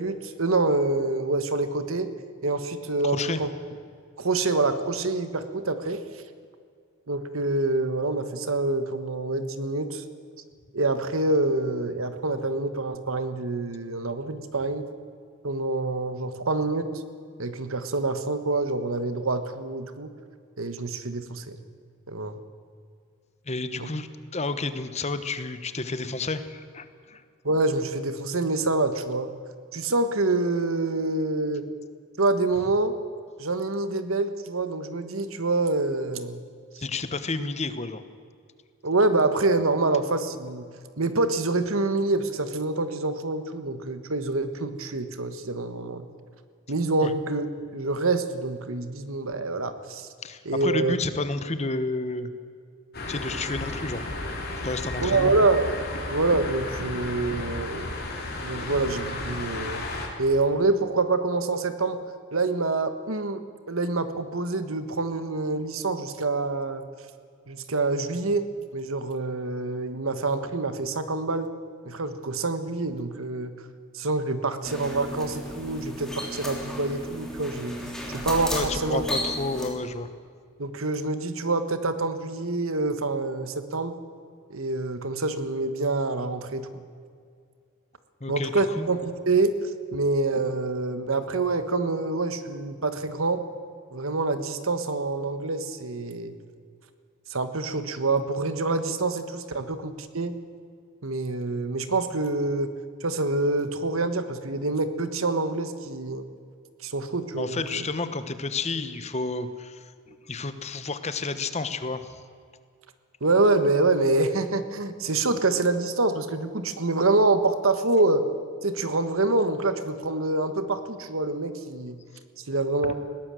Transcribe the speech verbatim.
but. Euh, non, euh, ouais, sur les côtés. Et ensuite, euh, crochet. Crochet, voilà, crochet et uppercut après. Donc euh, voilà, on a fait ça euh, pendant ouais, dix minutes. Et après, euh, et après, on a terminé par un sparring. De... On a refait du sparring pendant genre trois minutes avec une personne à fond, quoi. Genre, on avait droit à tout et tout. Et je me suis fait défoncer. Et voilà. Et du coup, ah ok, donc ça va, tu t'es fait défoncer? Ouais, je me suis fait défoncer, mais ça va, tu vois. Tu sens que, tu vois, à des moments, j'en ai mis des belles, tu vois, donc je me dis, tu vois... Euh... Si tu t'es pas fait humilier, quoi, genre. Ouais, bah après, normal, en face, mes potes, ils auraient pu m'humilier, parce que ça fait longtemps qu'ils en font et tout, donc, tu vois, ils auraient pu me tuer, tu vois, s'ils avaient un... Mais ils ont envie que je reste, donc ils se disent, bon, ben voilà. Et après, le but, c'est pas non plus de... Tu sais, de se tuer non plus, genre. Tu restes un entraînement. Voilà, voilà, donc, euh... donc voilà, j'ai pu... Et en vrai, pourquoi pas commencer en septembre? Là, il m'a là, il m'a proposé de prendre une licence jusqu'à jusqu'à juillet. Mais genre, euh, il m'a fait un prix, il m'a fait cinquante balles. Mes frères, jusqu'au cinq juillet. Donc, euh, sachant que je vais partir en vacances et tout, je vais peut-être partir à Dubaï et tout. Quoi, je, je vais pas avoir ouais, tu pourras pas trop, ouais, ouais, je vois. Donc, euh, je me dis, tu vois, peut-être attendre juillet, enfin euh, euh, septembre. Et euh, comme ça, je me mets bien à la rentrée et tout. Okay. En tout cas, je suis compliqué, mais, euh, mais après, ouais, comme euh, ouais, je suis pas très grand, vraiment la distance en, en anglais, c'est c'est un peu chaud, tu vois. Pour réduire la distance et tout, c'était un peu compliqué, mais, euh, mais je pense que, tu vois, ça veut trop rien dire, parce qu'il y a des mecs petits en anglais qui, qui sont chauds, tu vois. En fait, justement, quand t'es petit, il faut, il faut pouvoir casser la distance, tu vois. Ouais, ouais, mais, ouais, mais c'est chaud de casser la distance parce que du coup, tu te mets vraiment en porte-à-faux. Euh, tu sais, tu rentres vraiment. Donc là, tu peux prendre un peu partout, tu vois. Le mec, il, s'il a vraiment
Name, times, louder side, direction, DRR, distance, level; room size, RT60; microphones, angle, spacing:
voice 1, 0.0-2.1 2.4-3.5 4.2-6.0 7.1-10.0 10.7-14.8 15.4-16.8 17.4-20.1 20.6-21.6 22.1-22.4 23.8-23.9 27.4-29.3 29.7-31.6 32.2-32.9 33.4-36.4 38.8-40.7 41.0-46.1 46.7-47.5 47.7-50.1 50.4-51.0 55.0-55.7 56.1-57.9 58.4-59.8 60.2-62.0 62.3-66.8 67.5-68.5 68.7-71.5 71.8-73.5 73.9-77.8 78.1-78.5 78.8-79.0 80.6-84.0 84.5-86.7 88.3-89.5 89.9-93.4 93.9-96.3 97.3-100.4 101.0-102.7 103.0-106.3 106.8-107.8 113.2-118.2 118.6-122.0 122.5-122.9, right 3 dB, 75° right, 10 dB, 1.4 m, -26 dB
voice 2, 3.0-3.4 23.5-27.2 36.8-38.0 47.0-47.1 50.2-52.3 53.1-54.1 54.6-55.3 78.5-80.1 88.2-88.9 107.4-112.2, left 3 dB, 30° left, 11 dB, 1.1 m, -31 dB
sound 1, 52.9-60.1, left 2 dB, 45° left, 3.5 m, -33 dB
sound 2, 74.6-79.7, equal, 5° left, 3.1 m, -34 dB
20.5 x 17.5 x 7.7 m, 2.2 s
head